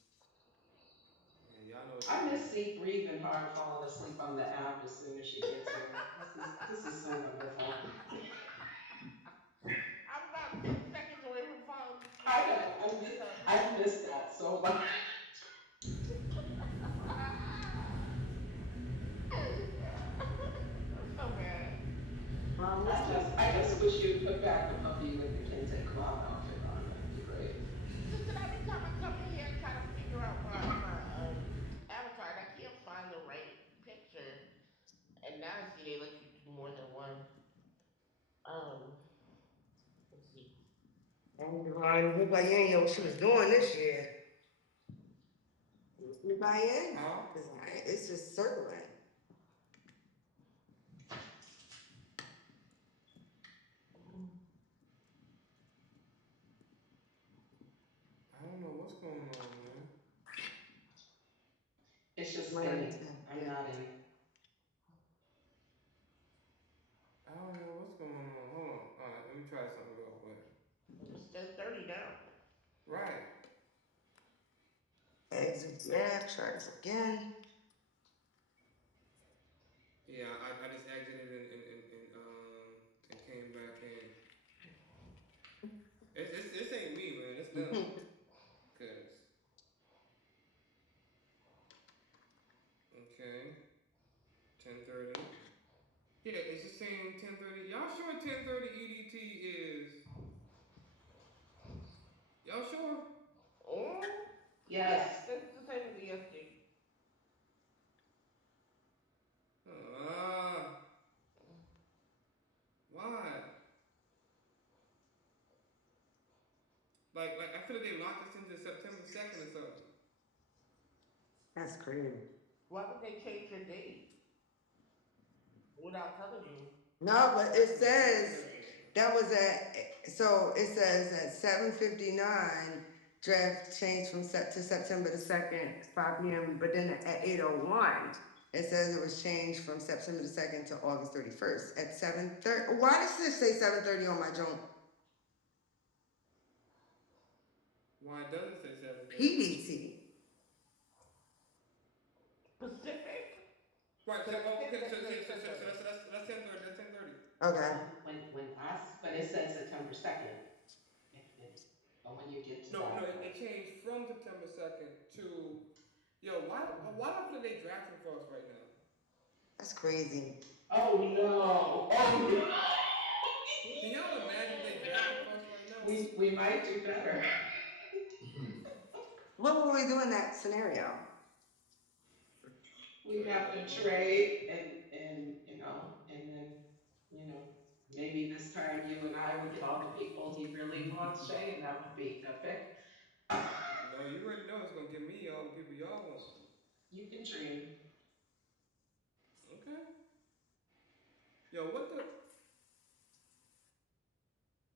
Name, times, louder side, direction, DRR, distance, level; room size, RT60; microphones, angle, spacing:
voice 1, 0.4-1.6 5.4-7.2 10.1-12.3 13.2-13.5 14.5-14.6 16.3-18.2 19.3-21.7 22.2-23.6 28.1-31.5 31.9-33.5 33.8-34.4 35.2-37.3 38.4-39.5 40.1-40.5 42.3-42.7 42.9-43.2 53.9-54.5 64.9-65.0 71.0-72.3 84.6-85.2 88.3-88.8 89.9-90.0 91.4-91.6 95.7-95.8 100.1-102.2 103.5-104.2 104.6-106.5 111.4-111.6 122.7-124.0 125.8-126.7 147.1-147.3 151.0-151.1 152.6-153.4 154.2-155.7 162.0-162.3 171.0-171.8 173.6-175.3 178.3-178.4, left 1 dB, 10° left, -2 dB, 0.6 m, -47 dB
voice 2, 1.4-2.6 46.9-47.2 58.3-59.9 67.2-70.5 72.9-73.3 76.6-76.7 80.1-82.8 83.1-84.1 86.1-87.8 88.8-89.2 92.9-93.6 94.6-95.3 96.2-100.0 102.4-103.1 109.7-110.7 112.9-113.5 117.1-119.9 127.6-128.9 148.0-149.4 154.1-157.2 162.7-165.6 166.2-168.7 173.8-175.9 183.2-184.2 193.8-196.3 199.4-199.9 201.5-202.1, right 3 dB, 65° right, 1 dB, 0.5 m, -44 dB
voice 3, 2.0-5.4 6.7-6.8 7.0-7.7 8.2-9.0 12.3-15.6 22.8-27.5 62.2-62.9 63.3-63.9 104.7-105.0 157.7-160.4 161.4-161.5 162.0-162.9 170.7-173.9 175.8-178.2 178.9-179.1 183.0-186.5 187.1-187.5 187.9-193.0 193.3-193.9 196.9-197.7, left 1 dB, 85° right, -4 dB, 1.0 m, -36 dB
voice 4, 7.6-7.9 8.6-8.7 9.0-9.1 9.6-9.8 10.4-10.7 16.9-17.1 30.5-30.8 50.9-51.8 85.4-85.5 101.9-102.0 119.1-119.4 128.5-128.6 154.8-154.9 172.0-172.3 178.2-178.7 182.4-182.9 196.2-196.3 201.3-201.4, equal, 20° right, -3 dB, 0.8 m, -45 dB
sound 1, 15.8-31.7, equal, 45° right, 1.2 m, -41 dB
voice 5, 22.6-23.3 23.5-23.8 41.4-44.1 46.0-47.0 47.3-48.9 60.3-60.5 62.5-63.5 70.9-71.0 75.3-77.3 87.5-87.9 121.6-122.2 127.0-128.3 128.9-132.8 133.2-138.2 138.5-144.6 149.2-149.9 157.4-157.8 169.6-170.3 174.9-175.1 179.4-181.0 188.6-188.7 190.8-190.9, left 5 dB, 70° left, 6 dB, 0.3 m, -33 dB
4.8 x 2.2 x 3.1 m, 0.85 s
head